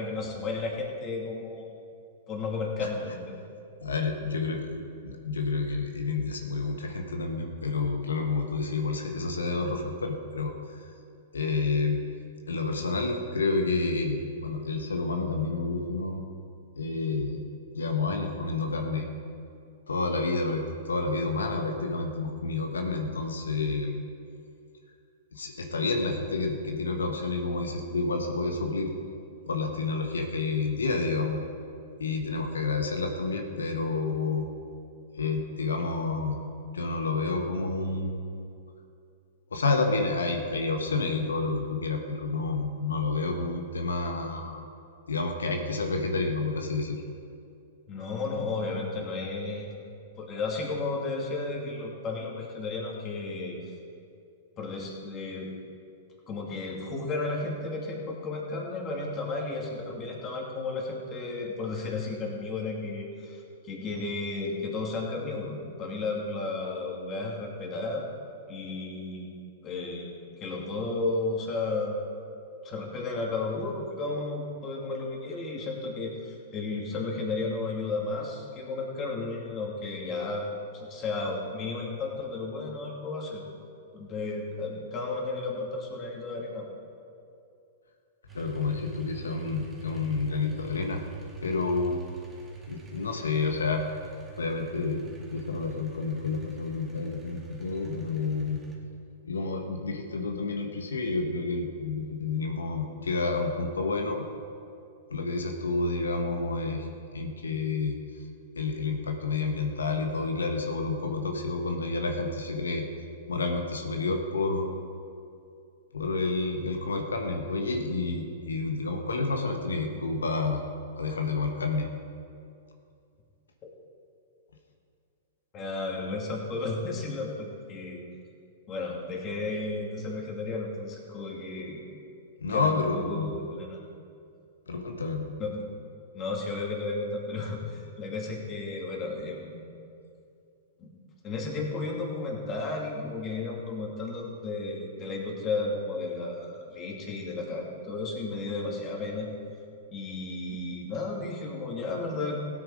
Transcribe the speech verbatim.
que no se muere la gente como por no comer carne, yo creo. A ver, yo creo, yo creo que en India se muere mucha gente también, pero claro, como tú decías, igual se- eso se debe a otros factores. Pero eh, en lo personal, creo que, bueno, el ser humano también evolucionó. eh, Llevamos años comiendo carne, toda la vida, práct- toda la vida humana prácticamente hemos comido carne, entonces s- está bien, la gente que, que tiene otra opción y como dices tú, igual se puede suplir por las tecnologías que hay hoy en día, digamos, y tenemos que agradecerlas también, pero eh, digamos, yo no lo veo como un... O sea, también hay, hay opciones y todo lo que tú quieras, pero no, no lo veo como un tema, digamos que hay que ser vegetariano, por así decirlo. No, no, obviamente no es... por- Así como te decía de que los, para mí los vegetarianos que por des- de- como que juzgan a la gente, ¿cachai? Por comer carne, para mí está mal y así también está mal como la gente, por decir así, carnívora que, que quiere que todos sean carnívoros. Para mí la, la weá es respetar y eh, que los dos, o sea, se respeten a cada uno porque cada uno puede comer lo que quiere y siento que el ser vegetariano ayuda más que comer carne, aunque ya sea mínimo impacto, pero bueno, algo hace. De, cada uno tiene que aportar su granito de arena. Claro, como dices tú, que sea un, es un granito de arena, pero no sé, o sea, obviamente tienes toda la razón con, con la parte voluntaria que tienes y todo, pero... Y como dijiste tú también al principio, yo creo que el, el vegetarianismo llega a un punto bueno, por lo que dices tú, digamos, eh, en que el, el impacto medioambiental y todo, y claro, y se vuelve un poco tóxico cuando ya la gente se cree moralmente superior por, por el, el comer carne. Oye, y, y digamos, ¿cuáles razones tenías tú para dejar de comer carne? Me da vergüenza un poco decirlo porque, bueno, dejé de, de ser vegetariano, entonces como que queda No, un pero, poco de la nada. pero cuéntamelo. No, no, sí, obvio que te voy a contar, pero la cosa es que, bueno, em, en ese tiempo vi un documental y como que era un documental de, de la industria como de la leche y de la carne y todo eso y me dio demasiada pena. Y nada, dije como ya, en verdad,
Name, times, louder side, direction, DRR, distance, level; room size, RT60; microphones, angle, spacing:
voice 1, 0.0-1.7 2.3-3.4 47.9-49.7 50.2-53.6 54.6-55.5 56.3-68.0 68.5-69.3 69.6-72.0 72.6-80.5 80.7-83.4 83.9-86.7 123.6-123.7 125.5-128.0 128.7-131.9 132.5-133.8 135.4-135.7 136.1-139.7 140.8-140.9 141.2-149.3 149.9-152.4, left 3 dB, 30° left, -1 dB, 2.7 m, -33 dB
voice 2, 3.8-10.9 11.3-12.0 12.5-16.2 16.8-17.4 17.7-19.1 19.9-24.0 25.3-28.9 29.5-31.4 32.0-34.4 35.2-36.4 36.6-38.3 39.5-44.7 45.1-47.0 88.3-91.0 91.4-92.0 92.7-93.8 94.4-95.0 95.3-98.6 99.2-104.2 105.1-106.9 107.1-108.0 108.6-112.9 113.3-114.7 115.9-120.6 121.0-121.9 132.4-133.3 134.7-135.3, left 3 dB, 85° left, 4 dB, 1.2 m, -29 dB
sound 1, 88.3-98.8, right 1 dB, 15° right, 2.1 m, -46 dB
16.5 x 8.8 x 4.9 m, 2.5 s
hypercardioid pair, 110°, 0 cm